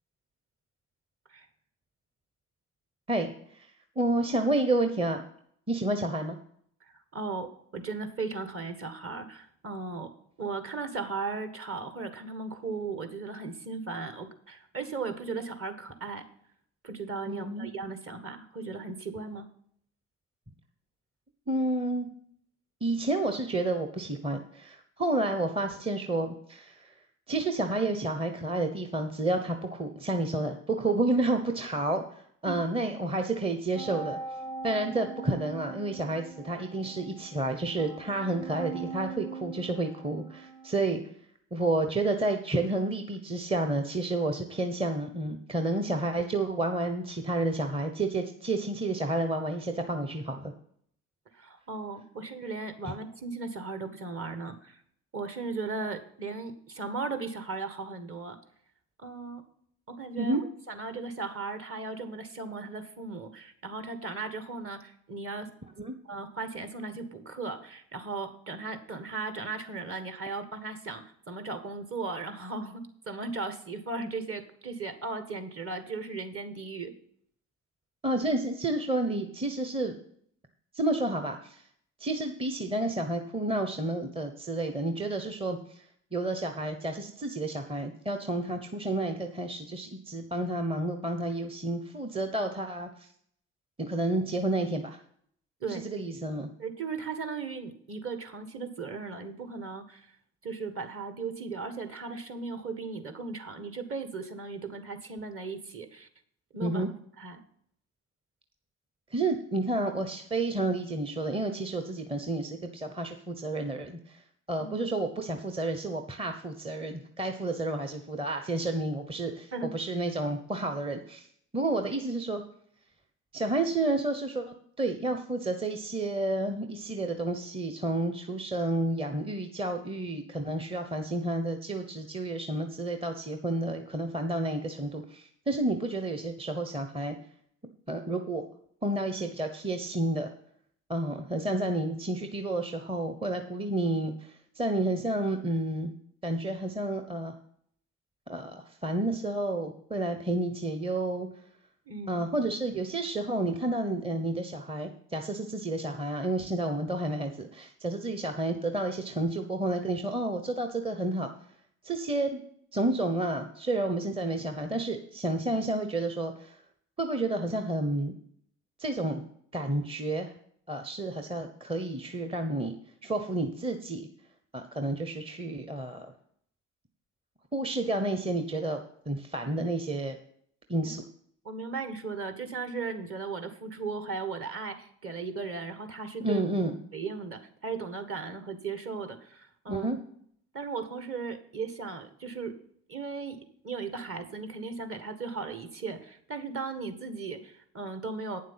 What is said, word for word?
嗨，我想问一个问题啊，你喜欢小孩吗？哦，我真的非常讨厌小孩儿。嗯，我看到小孩儿吵或者看他们哭，我就觉得很心烦。我而且我也不觉得小孩儿可爱，不知道你有没有一样的想法，会觉得很奇怪吗？嗯，以前我是觉得我不喜欢，后来我发现说，其实小孩有小孩可爱的地方，只要他不哭，像你说的，不哭不闹不吵，嗯、那我还是可以接受的。当然这不可能啊，因为小孩子他一定是一起来，就是他很可爱的地方，他会哭就是会哭，所以我觉得在权衡利弊之下呢，其实我是偏向，嗯，可能小孩就玩玩其他人的小孩，借借借亲戚的小孩来玩玩一下，再放回去好了。哦，我甚至连玩玩亲戚的小孩儿都不想玩儿呢。我甚至觉得连小猫儿都比小孩儿要好很多。嗯，我感觉我嗯哼。想到这个小孩儿，他要这么的消磨他的父母，然后他长大之后呢，你要嗯呃花钱送他去补课，然后等他等他长大成人了，你还要帮他想怎么找工作，然后怎么找媳妇儿，这些这些哦，简直了，这就是人间地狱。哦，这是就是说，你其实是这么说好吧？其实比起那个小孩哭闹什么的之类的，你觉得是说，有的小孩，假设是自己的小孩，要从他出生那一刻开始，就是一直帮他忙碌，帮他忧心，负责到他有可能结婚那一天吧？是这对。个意思吗？对，就是它相当于一个长期的责任了，你不可能就是把它丢弃掉，而且他的生命会比你的更长，你这辈子相当于都跟他牵绊在一起，没有办法分嗯哼。开。可是你看啊，我非常理解你说的，因为其实我自己本身也是一个比较怕去负责任的人。呃，不是说我不想负责任，是我怕负责任，该负的责任我还是负的啊。先声明，我不是我不是那种不好的人。不过我的意思是说，小孩虽然说是说对要负责这一些一系列的东西，从出生、养育、教育，可能需要烦心他的就职、就业什么之类，到结婚的，可能烦到那一个程度。但是你不觉得有些时候小孩？呃，如果碰到一些比较贴心的，嗯，很像在你情绪低落的时候，会来鼓励你，在你很像嗯，感觉好像呃呃烦的时候，会来陪你解忧，呃，嗯或者是有些时候你看到呃你的小孩，假设是自己的小孩啊，因为现在我们都还没孩子，假设自己小孩得到了一些成就过后来跟你说，哦，我做到这个很好，这些种种啊，虽然我们现在没小孩，但是想象一下会觉得说。会不会觉得好像很这种感觉，呃，是好像可以去让你说服你自己，呃，可能就是去呃忽视掉那些你觉得很烦的那些因素。我明白你说的，就像是你觉得我的付出还有我的爱给了一个人，然后他是对我嗯嗯回应的，他是懂得感恩和接受的。嗯，嗯哼。但是我同时也想，就是因为你有一个孩子，你肯定想给他最好的一切，但是当你自己嗯都没有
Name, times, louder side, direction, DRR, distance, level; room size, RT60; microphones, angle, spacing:
voice 1, 3.1-3.7 4.0-5.2 5.7-6.4 17.3-17.7 21.5-22.1 22.8-26.9 27.3-34.2 34.6-41.0 41.5-50.5 60.2-60.4 65.8-65.9 78.0-80.0 80.7-81.6 82.0-85.9 86.1-93.1 93.8-95.0 95.7-96.5 106.6-106.9 109.1-121.3 121.5-122.4 123.3-124.4 124.8-137.1 137.9-138.4 138.8-140.3 140.9-145.9 146.2-147.3 148.3-151.3 152.1-161.3 161.8-162.4 162.7-166.6 167.0-168.1 168.8-169.2 169.5-170.3 170.7-172.7 173.0-174.1 174.5-176.1 177.5-180.2 180.7-181.0 186.2-186.7 189.7-190.0, right 2 dB, 15° right, 6 dB, 1.0 m, -30 dB
voice 2, 6.9-10.1 10.4-16.2 16.8-19.5 32.4-32.6 51.3-54.8 55.1-58.4 59.0-59.4 59.9-60.4 60.7-65.5 66.1-76.9 95.6-95.9 96.6-100.1 100.4-106.1 106.5-106.8 107.2-107.4 114.6-114.7 119.5-119.7 151.9-152.2 181.4-186.4 186.9-189.9 190.5-192.5 192.9-198.4, right 4 dB, 35° right, 8 dB, 1.7 m, -37 dB
sound 1, 33.8-40.7, right 4 dB, 70° right, 3.7 m, -41 dB
9.1 x 7.4 x 5.7 m, 0.65 s
hypercardioid pair, 65°, 39 cm